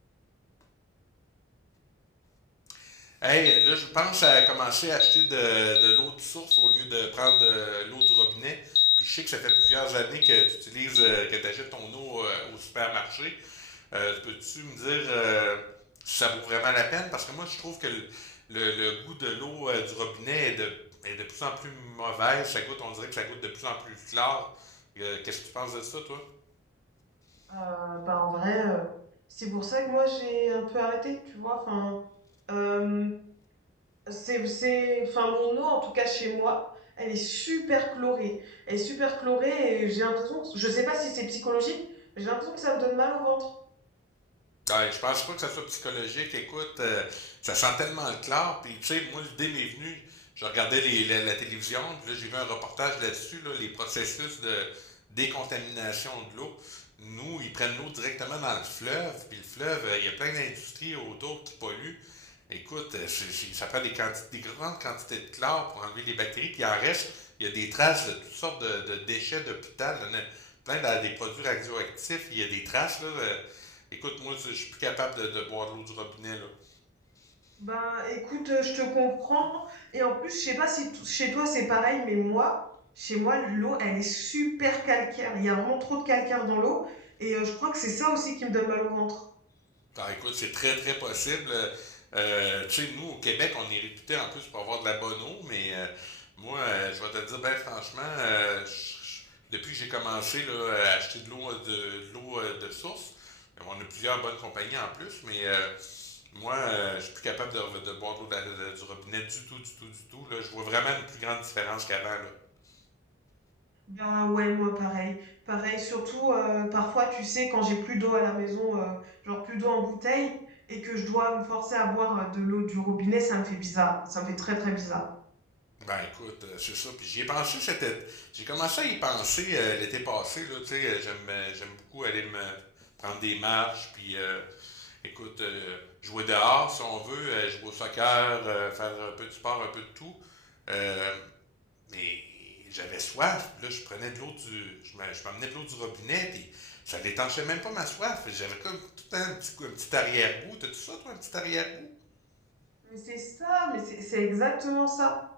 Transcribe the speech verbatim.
Hey, là, je pense à commencer à acheter de, de l'eau de source au lieu de prendre de l'eau du robinet. Puis je sais que ça fait plusieurs années que tu utilises, euh, que tu achètes ton eau euh, au supermarché. Euh, peux-tu me dire euh, si ça vaut vraiment la peine? Parce que moi, je trouve que le, le- le goût de l'eau euh, du robinet est de, est de plus en plus mauvais. Ça goûte, on dirait que ça goûte de plus en plus clair. Euh, qu'est-ce que tu penses de ça, toi? Euh, bah en vrai, euh, c'est pour ça que moi j'ai un peu arrêté, tu vois. Enfin, euh, c'est, c'est, enfin mon eau, en tout cas chez moi, elle est super chlorée. Elle est super chlorée et j'ai l'impression, je sais pas si c'est psychologique, mais j'ai l'impression que ça me donne mal au ventre. Ouais, je pense pas que ça soit psychologique. Écoute, euh, ça sent tellement le clair. Puis, tu sais, moi, l'idée m'est venue. Je regardais les- la, la télévision, puis là, j'ai vu un reportage là-dessus, là, les processus de décontamination de l'eau. Nous, ils prennent l'eau directement dans le fleuve, puis le fleuve, euh, il y a plein d'industries autour qui polluent. Écoute, euh, c'est- c'est- ça prend des, quanti- des grandes quantités de chlore pour enlever les bactéries, puis en reste, il y a des traces de toutes sortes de, de déchets d'hôpital, il y en a plein dans des produits radioactifs, il y a des traces, là. euh, Écoute, moi, je suis plus capable de, de boire de l'eau du robinet, là. Bah écoute, euh, je te comprends. Et en plus, je sais pas si t- chez toi c'est pareil, mais moi, chez moi, l'eau, elle est super calcaire. Il y a vraiment trop de calcaire dans l'eau. Et euh, je crois que c'est ça aussi qui me donne mal au ventre. Ah, écoute, c'est très, très possible. Euh, tu sais, nous, au Québec, on est réputé en plus pour avoir de la bonne eau, mais euh, moi, euh, je vais te dire, ben franchement, euh, je- je- depuis que j'ai commencé là, à acheter de l'eau de, de l'eau euh, de source, on a plusieurs bonnes compagnies en plus, mais euh, moi, euh, je suis plus capable de, de boire de l'eau de la- de- du robinet du tout, du tout, du tout. Là. Je vois vraiment une plus grande différence qu'avant. Là. Ben ouais, moi pareil. Pareil, surtout euh, parfois, tu sais, quand j'ai plus d'eau à la maison, euh, genre plus d'eau en bouteille, et que je dois me forcer à boire euh, de l'eau du robinet, ça me fait bizarre. Ça me fait très très bizarre. Ben écoute, euh, c'est ça. Puis j'y ai pensé, c'était. J'ai commencé à y penser euh, l'été passé, là, tu sais, euh, j'aime euh, j'aime beaucoup aller me prendre des marches, puis euh, écoute, euh, jouer dehors si on veut, euh, jouer au soccer, euh, faire un peu de sport, un peu de tout. Euh, mais j'avais soif, puis là je prenais de l'eau du. Je me- je m'amenais de l'eau du robinet, puis ça détanchait même pas ma soif. J'avais comme tout le temps un petit, coup- un petit arrière-goût. T'as tout ça, toi, un petit arrière-goût? Mais c'est ça, mais c'est c'est exactement ça.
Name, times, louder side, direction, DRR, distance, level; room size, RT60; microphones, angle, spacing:
voice 1, 2.7-15.6 16.0-20.7 21.0-26.2 44.7-76.5 90.0-99.2 99.5-112.3 125.8-132.5 133.0-140.1 140.7-141.2 141.9-148.8 149.1-151.9, left 2 dB, 15° left, 4 dB, 0.8 m, -32 dB
sound 1, 3.5-3.7 4.2-4.5 5.0-5.3 5.8-6.0 6.5-6.8 7.3-7.5 8.0-8.3 8.8-9.0 9.5-9.8 10.2-10.5 10.9-11.1, left 14 dB, 45° left, 0.6 m, -20 dB
voice 2, 27.5-28.8 29.3-32.0 32.5-33.1 34.1-36.6 37.0-41.8 42.2-43.4 77.6-82.6 83.0-89.2 113.9-118.9 119.2-120.3 120.7-125.0 152.8-155.2, right 1 dB, 55° right, 1 dB, 2.1 m, -28 dB
7.5 x 6.7 x 3.8 m, 0.62 s
head